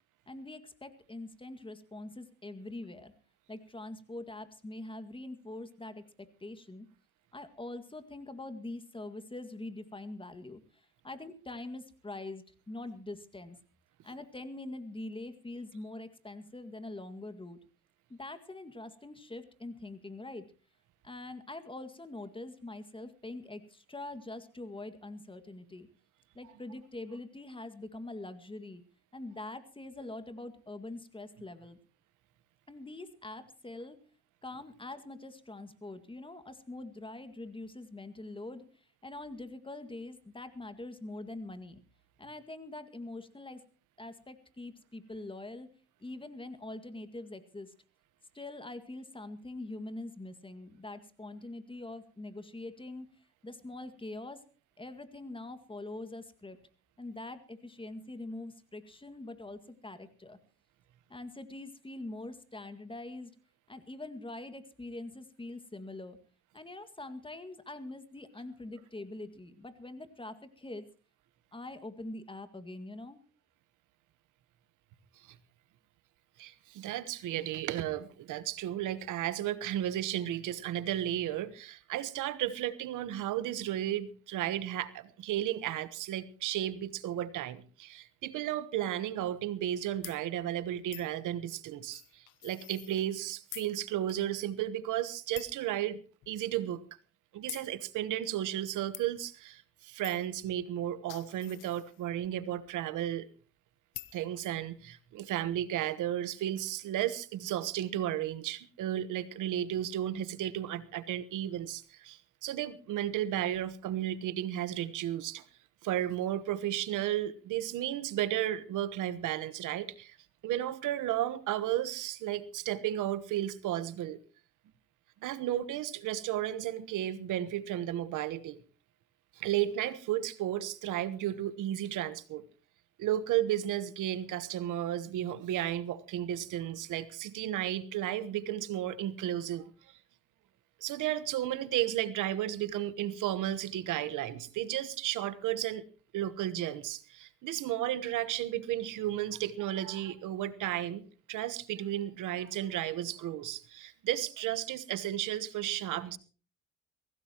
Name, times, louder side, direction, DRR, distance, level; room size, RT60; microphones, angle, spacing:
voice 1, 0.3-3.1 3.5-6.9 7.3-13.6 14.0-17.6 18.1-20.5 21.0-25.9 26.3-28.8 29.1-31.8 32.7-34.0 34.4-41.8 42.2-43.6 44.0-45.7 46.0-47.7 48.3-53.1 53.4-54.4 54.8-56.6 57.0-60.4 61.1-63.3 63.7-66.2 66.5-70.9 71.5-73.2, left 2 dB, 15° left, 10 dB, 2.0 m, -44 dB
voice 2, 76.4-96.0 96.3-96.8 97.3-103.3 104.1-115.4 115.8-120.2 120.4-124.2 125.2-128.6 129.4-132.4 133.0-140.0 140.8-145.8 146.1-156.2, right 12 dB, 85° right, 15 dB, 1.2 m, -33 dB
sound 1, 90.0-90.2 90.9-91.2 91.9-93.2 93.5-93.7 94.1-94.2 94.6-94.7 95.3-95.6 96.2-96.3 97.5-97.7 98.9-99.1 100.0-100.3 100.8-102.3 103.9-104.2, left 16 dB, 90° left, 0.9 m, -46 dB
23.5 x 16.5 x 3.0 m, 0.36 s
cardioid pair, 90°, 30 cm